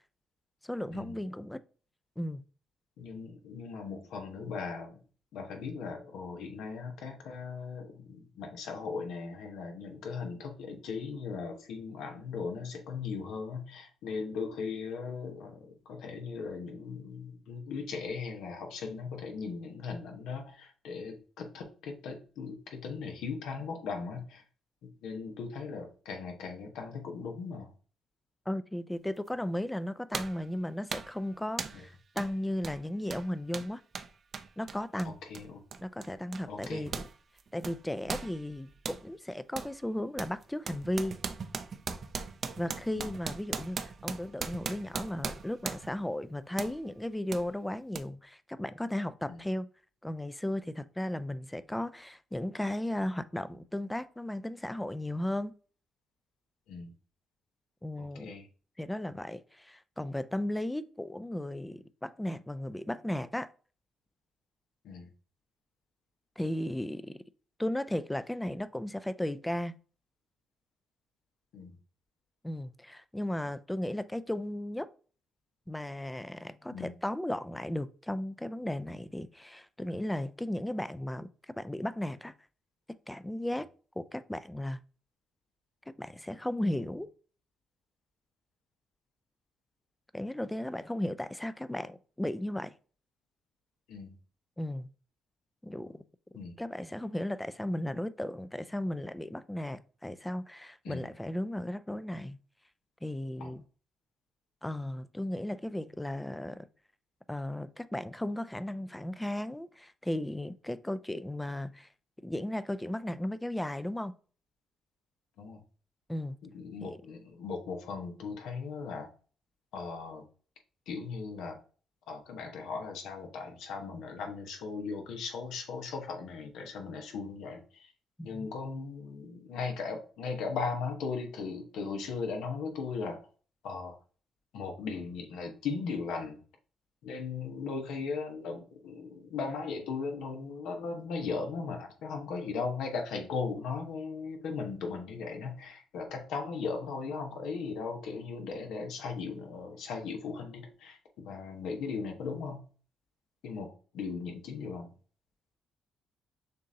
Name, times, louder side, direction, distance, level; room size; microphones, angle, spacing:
voice 1, 0.6-1.6 2.2-2.4 28.5-33.8 34.6-35.1 35.8-37.1 37.5-41.2 42.6-49.7 50.0-55.5 57.8-58.3 58.8-63.5 66.4-67.2 67.6-69.8 72.4-74.9 75.7-82.3 82.9-83.7 84.0-84.8 86.0-87.1 90.1-92.7 94.6-94.9 95.6-96.0 96.6-102.4 103.0-103.6 104.6-106.7 107.3-111.9 112.2-114.1 116.1-116.4 116.8-117.0 128.2-128.5, left 1 dB, 10° left, 0.4 m, -35 dB
voice 2, 3.0-5.0 5.3-24.4 24.8-27.7 31.7-31.8 35.0-35.6 36.5-36.8 42.9-43.1 49.3-49.4 56.7-56.9 58.0-58.5 64.8-65.1 71.5-71.8 76.7-76.9 93.9-94.2 96.3-96.6 100.8-101.1 103.4-103.5 115.4-115.6 116.4-119.1 119.7-120.2 120.9-121.6 122.1-127.9 128.2-133.2 133.6-134.0 134.5-136.4 137.0-152.6 153.4-154.9, left 5 dB, 85° left, 1.1 m, -38 dB
sound 1, 29.3-29.4 30.1-30.4 30.9-31.2 31.6-31.9 32.2-32.3 32.6-37.1 37.4-39.0 39.6-39.7 40.2-46.0 46.6-46.8 47.3-47.5 47.9-48.0, right 5 dB, 50° right, 0.5 m, -39 dB
6.6 x 2.6 x 2.7 m
cardioid pair, 90°, 0 cm